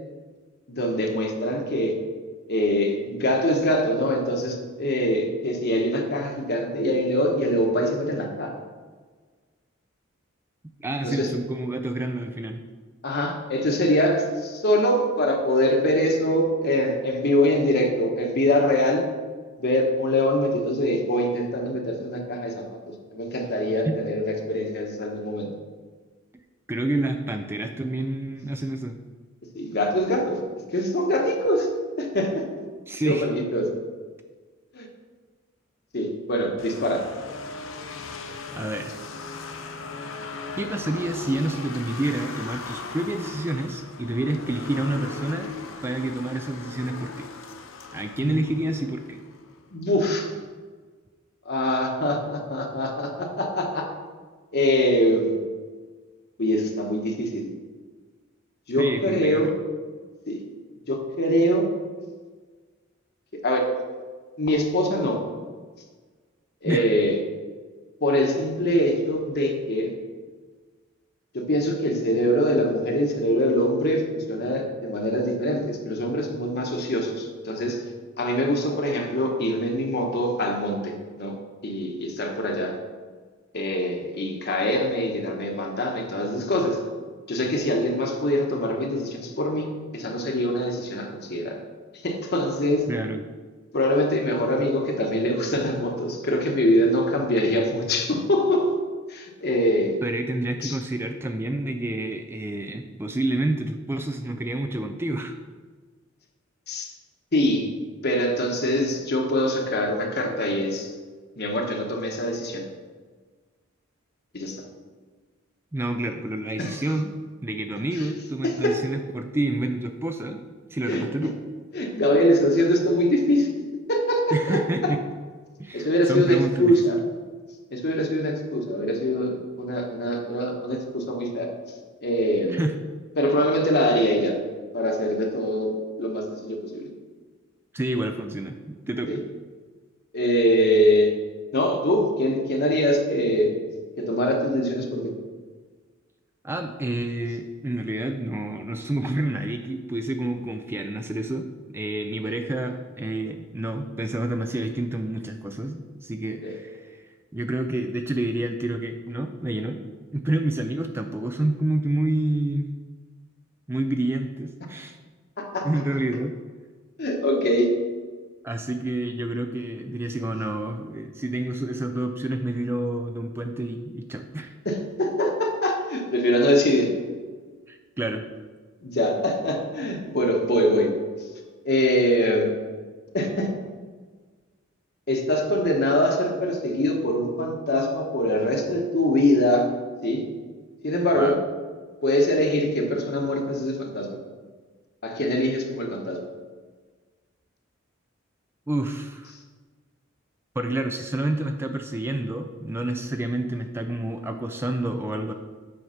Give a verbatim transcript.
donde muestran que eh, gato es gato, ¿no? Entonces, eh, que si hay una caja gigante y hay un león y el león va y se mete en la caja. Ah, sí, son Entonces, como gatos grandes al final. ajá, entonces sería solo para poder ver eso en, en vivo y en directo, en vida real, ver un león metiéndose o intentando meterse en una caja de zapatos. Me encantaría tener una experiencia de esas en algún momento. Creo que las panteras también hacen eso. Sí, gato es gato, es que son gaticos. Son Sí. bonitos. Sí, bueno, dispara. A ver. ¿Qué pasaría si ya no se te permitiera tomar tus propias decisiones y tuvieras que elegir a una persona para que tomara esas decisiones por ti? ¿A quién elegirías y por qué? Uf. Ah, eh, uy, eso está muy difícil. Yo Sí, complicado. creo, sí, yo creo que, a ver, mi esposa no, eh, por el simple hecho de que yo pienso que el cerebro de la mujer y el cerebro del hombre funciona de maneras diferentes. Los hombres somos más ociosos. Entonces, a mí me gusta, por ejemplo, irme en mi moto al monte, ¿no? Y, y estar por allá. Eh, y caerme y llenarme de pantano y todas esas cosas. Yo sé que si alguien más pudiera tomar mis decisiones por mí, esa no sería una decisión a considerar. Entonces, Claro. probablemente mi mejor amigo que también le gustan las motos, creo que mi vida no cambiaría mucho. Pero ahí Eh, tendrías que considerar también de que eh, posiblemente tu esposo no quería mucho contigo. Sí, pero entonces yo puedo sacar una carta y es, mi amor, yo no tomé esa decisión. Y ya está. No, claro, pero la decisión de que tu amigo tome estas decisiones por ti en vez de tu esposa, si la tomaste tú. Gabriel, está haciendo esto muy difícil. Eso hubiera sido Son una preguntas difíciles. excusa. Eso hubiera sido una excusa. Hubiera sido una, una, una, una excusa muy fea. Eh, pero probablemente la daría ella para hacer de todo lo más sencillo posible. Sí, igual funciona. Te toca. ¿Sí? Eh, no, tú, ¿quién, quién harías que, que tomara tus decisiones por ti? Ah, eh, en realidad no, no se me ocurre nadie que pudiese como confiar en hacer eso. Eh, mi pareja, eh, no, pensamos demasiado distinto en muchas cosas, así que Eh, yo creo que, de hecho le diría al tiro que no, me llenó. Pero mis amigos tampoco son como que muy, muy brillantes, en realidad. ok. Así que yo creo que diría así como no, eh, si tengo eso- esas dos opciones me tiro de un puente y, y chao. Prefiero no decidir. Claro. Ya. Bueno, voy, voy. Eh, estás condenado a ser perseguido por un fantasma por el resto de tu vida, ¿sí? Sin embargo, puedes elegir qué persona muerta es ese fantasma. ¿A quién eliges como el fantasma? Uf. Porque claro, si solamente me está persiguiendo, no necesariamente me está como acosando o algo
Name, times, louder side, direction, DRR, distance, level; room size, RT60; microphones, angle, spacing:
voice 1, 0.7-1.9 2.5-8.5 11.0-11.3 13.0-19.0 19.6-22.6 23.1-25.5 29.5-30.4 30.7-31.7 32.0-32.7 33.0-33.7 34.7-34.9 35.9-37.0 48.2-48.4 49.7-50.3 51.4-53.8 54.5-55.5 56.4-57.5 58.7-59.5 60.3-60.4 60.9-61.7 63.4-63.7 64.4-65.2 66.6-67.2 68.0-69.9 71.3-77.8 78.2-82.8 83.5-86.9 87.3-91.6 92.0-92.9 93.7-98.8 99.1-100.0 100.6-100.8 106.7-106.9 107.3-107.7 108.0-110.9 111.4-112.7 114.3-114.6 116.6-116.8 118.0-118.1 118.4-118.8 120.8-121.0 121.7-123.5 123.9-124.9 125.7-127.0 127.7-131.5 132.0-132.6 133.2-134.3 134.7-136.9 139.1-139.2 140.1-141.1 141.5-143.6 144.0-145.1 156.4-156.5 165.4-165.7 167.0-167.7 174.6-176.9 178.8-180.9 181.6-182.5 183.1-183.5 185.1-189.6 190.0-190.2 190.8-191.4 192.0-194.2 195.0-196.2, equal, 55° left, 2 dB, 1.1 m, -23 dB
voice 2, 10.8-12.6 23.8-24.0 26.7-29.0 32.9-33.3 38.5-38.9 40.6-45.5 45.8-47.3 47.9-49.2 58.8-59.5 66.6-66.9 92.9-93.2 100.0-105.4 115.7-117.1 117.4-120.4 120.7-121.3 124.3-125.0 125.6-127.0 132.5-132.8 137.7-139.2 146.4-151.5 151.7-157.0 157.3-159.8 160.1-162.7 163.7-165.0 165.6-166.3 168.4-174.5 177.7-178.3 191.1-191.4 198.7-199.3 200.6-205.3, right 1 dB, 10° right, 6 dB, 0.4 m, -28 dB
sound 1, 36.6-49.6, left 4 dB, 70° left, 0.7 m, -38 dB
7.9 x 4.6 x 5.6 m, 1.5 s
head